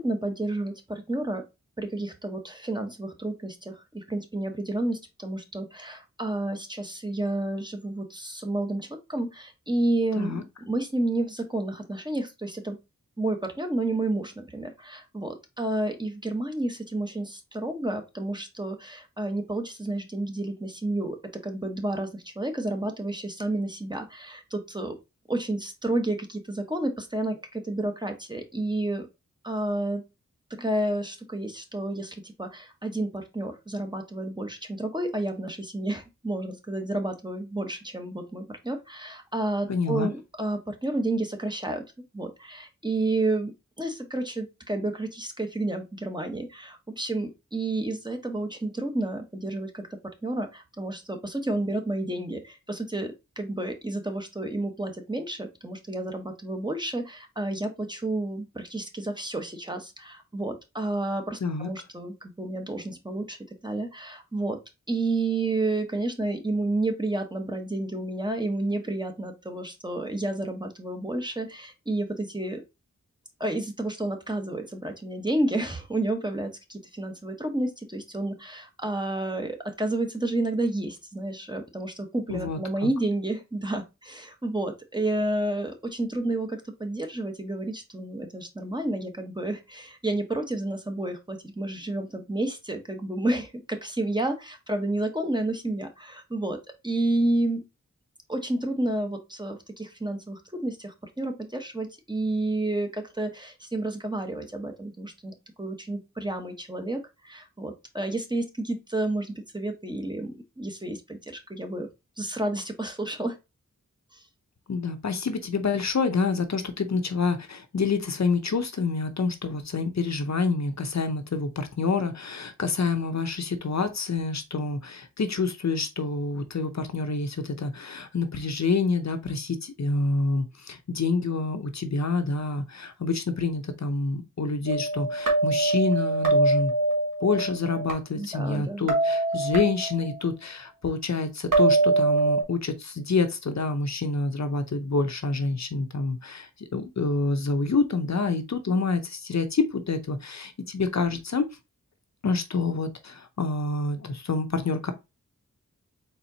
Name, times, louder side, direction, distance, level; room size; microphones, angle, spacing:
voice 1, 0.0-1.4 1.8-12.8 13.2-21.2 21.4-24.9 25.3-29.1 29.4-30.0 30.5-41.8 42.1-43.5 43.8-49.9 50.2-63.4 63.6-64.6 64.9-72.6 73.4-96.6 96.8-97.6 98.3-111.9 112.2-113.3 114.1-114.2 138.1-138.9, right 2 dB, 15° right, 0.9 m, -30 dB
voice 2, 39.7-40.1 61.4-61.7 82.3-82.6 114.7-136.7 137.2-151.5 152.2-154.9, left 4 dB, 55° left, 0.6 m, -27 dB
sound 1, 134.7-137.9 138.9-140.1 141.5-142.4, right 2 dB, 70° right, 1.4 m, -23 dB
4.2 x 3.7 x 2.7 m
wide cardioid pair, 70°, 32 cm